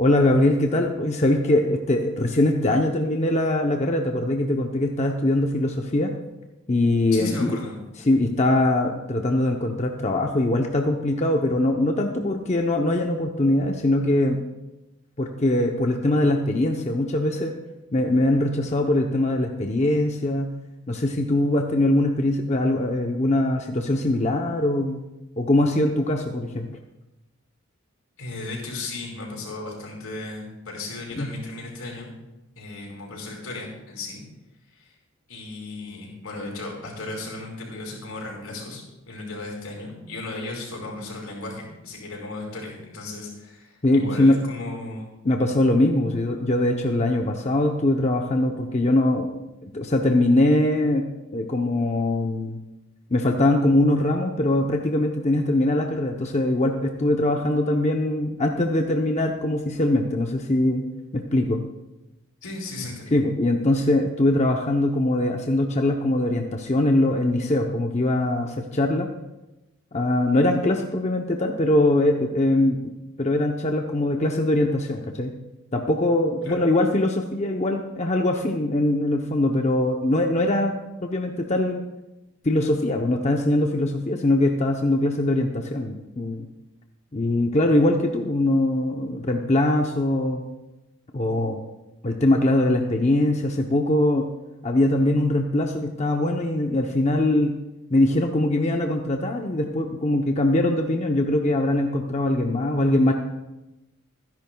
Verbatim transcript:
Hola Gabriel, ¿qué tal? Hoy sabéis que este, recién este año terminé la, la carrera, te acordé que te conté que estaba estudiando filosofía y, Sí, sí, me em, acuerdo. sí, y estaba tratando de encontrar trabajo, igual está complicado, pero no, no tanto porque no, no hayan oportunidades, sino que porque por el tema de la experiencia. Muchas veces me, me han rechazado por el tema de la experiencia. No sé si tú has tenido alguna experiencia, algo- alguna situación similar o, o cómo ha sido en tu caso, por ejemplo. Eh, de hecho, sí, me ha pasado bastante parecido. Yo también terminé este año eh, como profesor de historia en sí. Y bueno, de hecho, hasta ahora solamente he podido hacer como reemplazos en lo que va de este año. Y uno de ellos fue como profesor de lenguaje, así que era como de historia. Entonces, Sí, sí, igual es me, como... Me ha pasado lo mismo. Pues, Yo, yo, de hecho el año pasado estuve trabajando porque yo no, o sea, terminé eh, como, me faltaban como unos ramos, pero prácticamente tenías que terminar la carrera. Entonces igual estuve trabajando también antes de terminar como oficialmente. No sé si me explico. Sí, sí, se Sí, entiende. pues, y entonces estuve trabajando como de, haciendo charlas como de orientación en, lo, en liceos, como que iba a hacer charlas. Ah, no eran clases propiamente tal, pero, eh, eh, pero eran charlas como de clases de orientación, ¿cachai? Tampoco, bueno, Claro. igual filosofía, igual es algo afín en, en el fondo, pero no, e- no era propiamente tal filosofía, pues no estaba enseñando filosofía, sino que estaba haciendo clases de orientación. Y, y claro, igual que tú, uno reemplazo o, o el tema, claro, de la experiencia. Hace poco había también un reemplazo que estaba bueno y, y al final me dijeron como que me iban a contratar y después como que cambiaron de opinión. Yo creo que habrán encontrado a alguien más o alguien más.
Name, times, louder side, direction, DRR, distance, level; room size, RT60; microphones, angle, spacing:
voice 1, 0.0-6.1 6.7-7.6 8.1-14.4 15.2-17.6 17.9-20.5 20.9-25.0 25.4-26.7 31.2-31.3 43.8-44.4 45.2-49.3 49.6-51.0 51.3-52.6 53.1-60.8 61.1-61.7 63.1-69.1 69.9-72.8 73.2-75.3 75.7-80.7 81.0-81.8 82.4-86.5 87.1-90.5 91.1-91.6 92.0-94.2 94.6-97.5 97.9-103.1, left 1 dB, 30° left, 2 dB, 0.7 m, -22 dB
voice 2, 7.1-7.8 28.2-32.1 32.5-34.2 34.7-34.9 35.3-38.8 39.1-45.1 62.4-63.2 76.4-76.6, left 2 dB, 90° left, -1 dB, 4.8 m, -35 dB
25.5 x 10.5 x 2.3 m, 0.99 s
head